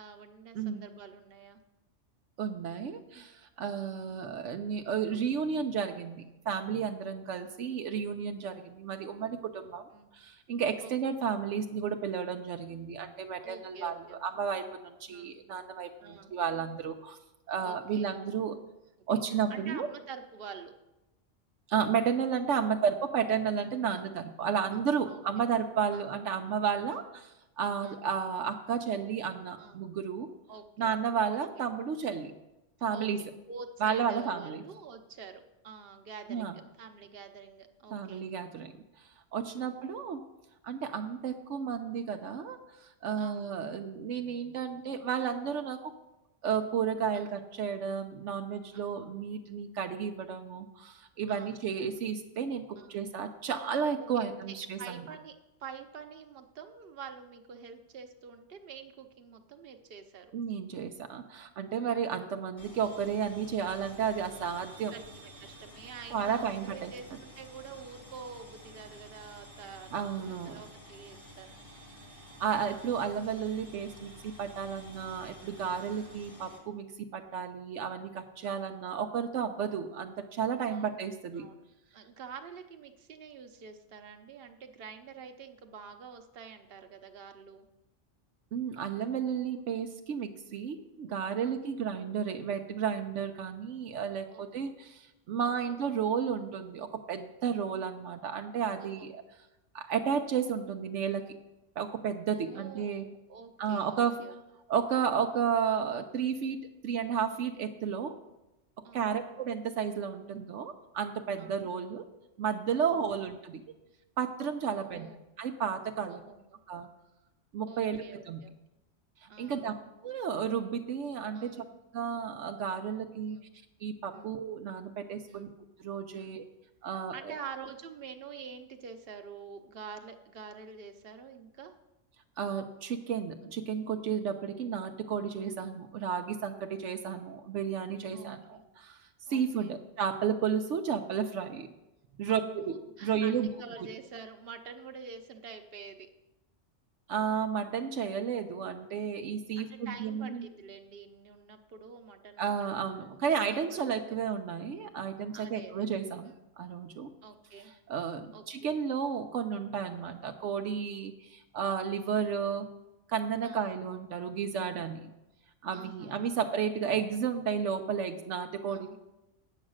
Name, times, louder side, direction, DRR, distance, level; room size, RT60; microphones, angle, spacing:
voice 1, 0.0-1.6 3.7-4.0 9.9-10.1 10.8-10.9 13.4-14.4 15.1-15.3 16.0-16.3 17.6-18.1 19.3-20.7 23.9-24.0 25.0-25.2 25.9-26.0 27.8-28.0 29.6-29.8 30.5-31.0 31.3-31.4 32.9-38.3 39.5-39.9 43.2-43.5 47.1-47.3 48.7-48.8 51.3-51.6 52.8-53.0 54.0-60.3 61.9-62.0 64.9-71.5 75.9-76.2 78.4-78.8 79.7-79.9 80.7-80.9 81.4-81.6 81.9-87.7 91.4-91.6 94.3-94.5 95.4-95.8 98.8-99.1 102.3-104.3 108.8-109.1 111.4-111.5 112.7-113.2 114.7-115.2 116.1-116.6 117.7-118.5 119.3-119.8 121.3-121.7 123.2-123.5 124.1-124.3 125.2-125.5 126.1-126.4 126.9-131.7 138.1-138.6 139.3-139.8 142.3-146.1 149.6-153.8 154.1-154.3 155.3-155.9 157.2-157.7 158.3-158.7 163.4-163.6 165.7-166.4 168.7-169.0, right 6 dB, 55° right, 6 dB, 1.0 m, -47 dB
voice 2, 2.4-9.8 10.1-17.2 17.5-18.6 19.1-19.9 21.7-30.3 30.8-32.3 32.8-33.2 33.8-34.6 36.3-36.5 37.9-38.7 39.0-40.2 40.6-45.9 46.4-55.1 60.3-64.9 66.1-66.9 69.9-70.6 72.4-76.9 77.1-81.5 88.5-99.2 99.7-101.3 101.8-103.0 103.6-104.1 104.7-108.1 108.9-112.0 112.4-113.6 114.2-115.1 115.4-116.2 116.7-116.9 117.5-118.4 119.2-119.7 120.0-121.6 121.9-123.4 123.8-125.5 125.8-126.4 126.8-127.3 132.4-139.0 139.3-141.7 142.2-142.7 143.0-143.5 143.8-143.9 147.1-150.5 152.4-157.1 157.9-162.7 163.1-165.1 165.6-169.0, right 7 dB, 80° right, 6 dB, 1.0 m, -32 dB
sound 1, 62.6-76.6, equal, 45° left, 2.1 m, -51 dB
8.8 x 7.5 x 6.3 m, 0.96 s
omnidirectional pair, 1.3 m